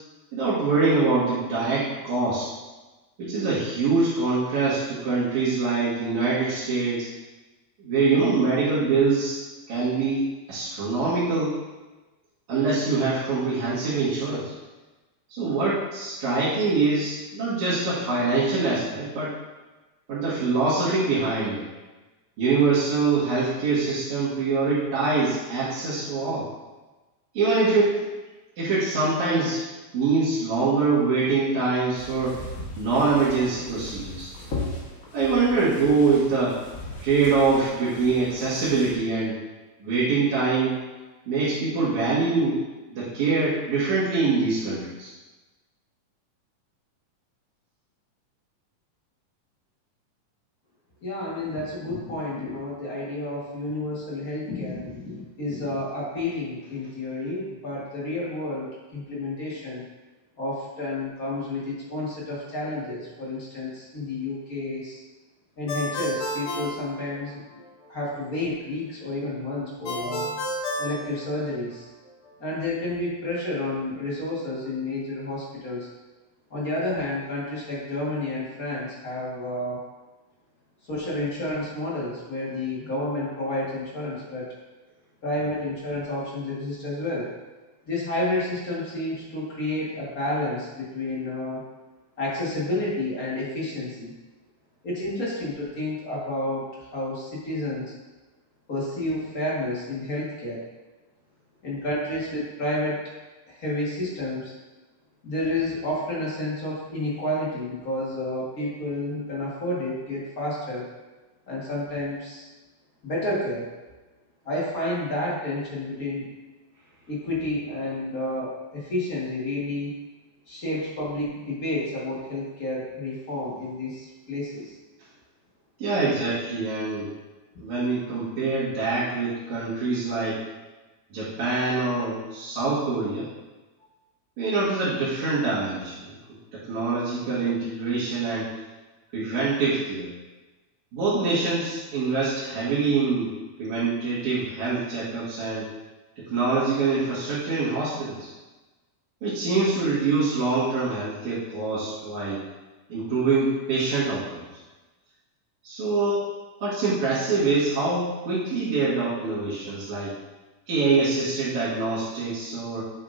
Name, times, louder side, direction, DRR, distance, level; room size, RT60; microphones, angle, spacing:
voice 1, 0.3-2.5 3.2-7.1 7.8-9.4 9.7-11.6 12.5-14.5 15.3-19.3 20.1-21.6 22.4-26.5 27.3-28.0 28.6-29.7 29.9-32.4 32.8-34.3 35.1-36.6 37.0-39.4 39.8-40.8 41.3-42.6 42.9-45.1 125.8-127.1 127.6-130.4 131.1-133.3 134.4-136.2 136.5-138.5 139.1-140.1 140.9-145.7 146.2-148.3 149.2-152.4 152.9-154.4 155.6-156.3 156.6-160.1 160.7-162.8, right 4 dB, 65° right, -12 dB, 3.1 m, -24 dB
sound 1, 31.9-38.9, left 2 dB, 60° left, 0.8 m, -38 dB
voice 2, 51.0-59.8 60.4-65.0 65.6-67.4 67.9-70.4 70.8-71.9 72.4-75.9 76.5-79.8 80.9-84.5 85.2-87.3 87.9-91.6 92.2-94.1 94.8-96.7 96.9-97.8 98.7-100.6 101.6-103.0 103.5-104.5 105.2-110.8 111.5-112.5 113.0-113.7 114.4-116.2 117.1-119.9 120.5-124.7, left 1 dB, 40° left, -6 dB, 1.4 m, -30 dB
Ringtone, 65.7-67.6 69.9-71.8, equal, 85° left, 1.1 m, -31 dB
8.9 x 7.2 x 2.6 m, 1.2 s
omnidirectional pair, 3.7 m